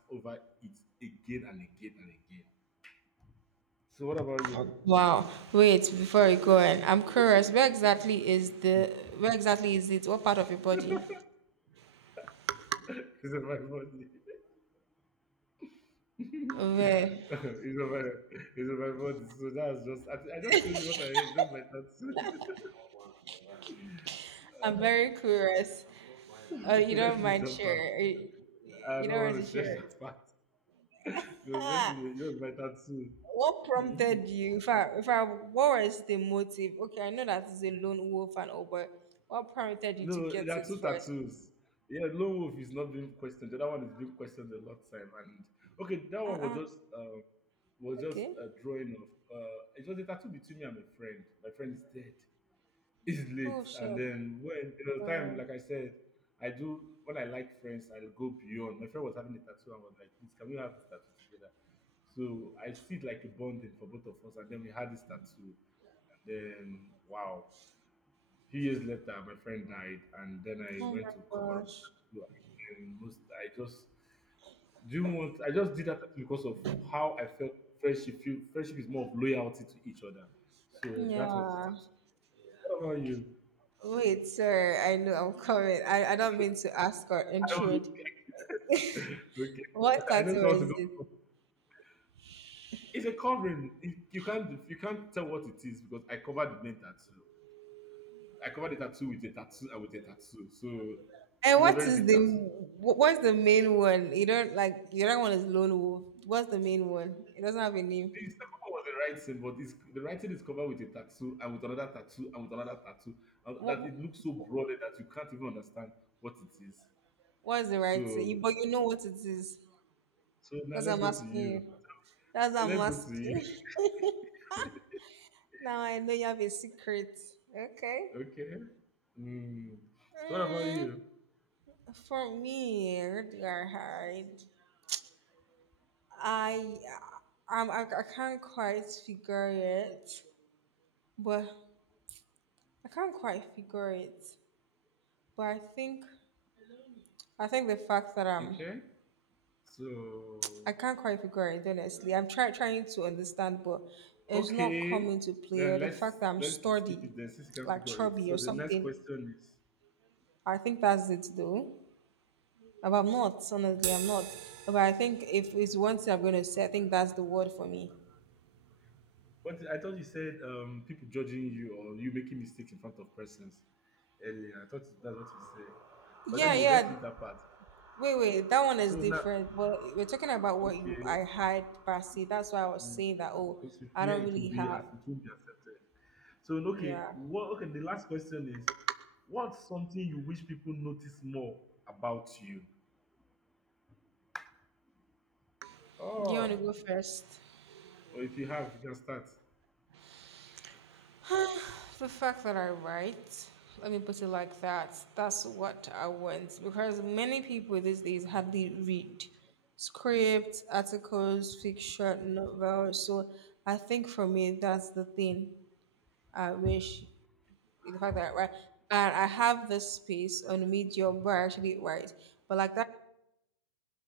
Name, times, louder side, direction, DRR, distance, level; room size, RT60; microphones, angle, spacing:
voice 1, 0.0-2.4 2.8-3.0 3.9-4.7 8.8-8.9 10.7-11.2 12.2-12.3 12.9-14.4 15.6-15.8 16.2-22.7 23.7-24.1 24.5-24.9 26.5-27.8 28.7-30.2 31.0-33.1 33.8-34.2 40.0-41.4 41.9-45.4 45.8-47.2 47.8-52.1 53.0-55.9 56.4-60.1 60.4-61.0 61.4-61.5 62.2-65.6 66.2-67.4 68.5-71.7 72.1-72.3 72.6-73.8 74.8-77.6 77.8-80.3 80.7-81.6 82.6-83.3 87.4-88.1 88.4-88.6 88.9-89.7 89.9-90.8 91.7-92.0 92.9-97.2 98.4-101.0 101.6-102.2 108.1-113.2 113.4-115.9 116.2-116.7 117.9-118.4 120.5-122.0 122.5-123.8 124.6-125.0 125.5-125.8 128.1-128.7 129.2-129.9 130.3-131.0 148.4-148.8 149.7-150.7 154.3-155.1 155.5-156.0 156.4-156.7 157.2-159.4 169.4-173.6 174.2-175.8 176.3-177.4 178.9-179.3 180.6-181.2 182.8-183.0 183.6-188.7 189.3-191.6 191.9-192.7 194.3-194.5 196.0-196.6 198.1-199.3 200.5-200.8 216.6-216.8 217.8-218.2, left 1 dB, ahead, 12 dB, 0.9 m, -40 dB
voice 2, 4.4-11.0 12.5-12.8 16.5-17.3 20.4-21.5 22.1-22.5 23.0-23.8 24.0-28.3 28.6-29.8 31.1-31.2 31.5-31.9 33.2-38.9 39.3-40.4 40.8-41.0 46.3-46.6 48.1-48.3 53.4-54.0 55.0-55.4 65.1-65.2 70.8-71.9 74.4-74.5 76.6-76.8 81.0-81.8 82.4-82.6 83.8-87.8 88.3-88.4 88.7-89.1 89.8-90.9 92.2-92.9 97.5-98.4 100.0-100.1 101.4-108.1 113.6-113.9 117.4-119.5 120.7-121.6 122.3-122.9 123.2-124.2 124.5-124.7 125.6-127.1 127.5-128.1 130.1-130.9 132.1-134.4 134.9-135.0 136.1-137.2 137.5-140.2 141.2-141.5 142.9-144.1 145.4-146.0 146.7-147.0 147.4-148.6 150.7-157.1 157.7-158.8 160.5-161.7 162.6-164.3 164.7-167.9 176.3-176.9 178.0-183.6 183.9-184.8 186.8-187.1 188.7-189.0 195.6-195.8 196.2-198.2 199.9-209.3 209.8-215.5 216.3-217.0 217.8-218.6 218.9-222.1 222.5-222.8, right 9 dB, 60° right, 12 dB, 2.1 m, -31 dB
sound 1, 163.7-170.3, right 15 dB, 40° right, 1.9 m, -44 dB
sound 2, 175.0-183.1, right 3 dB, 20° right, 6.8 m, -54 dB
21.0 x 19.0 x 7.1 m, 0.75 s
hypercardioid pair, 135°, 16 cm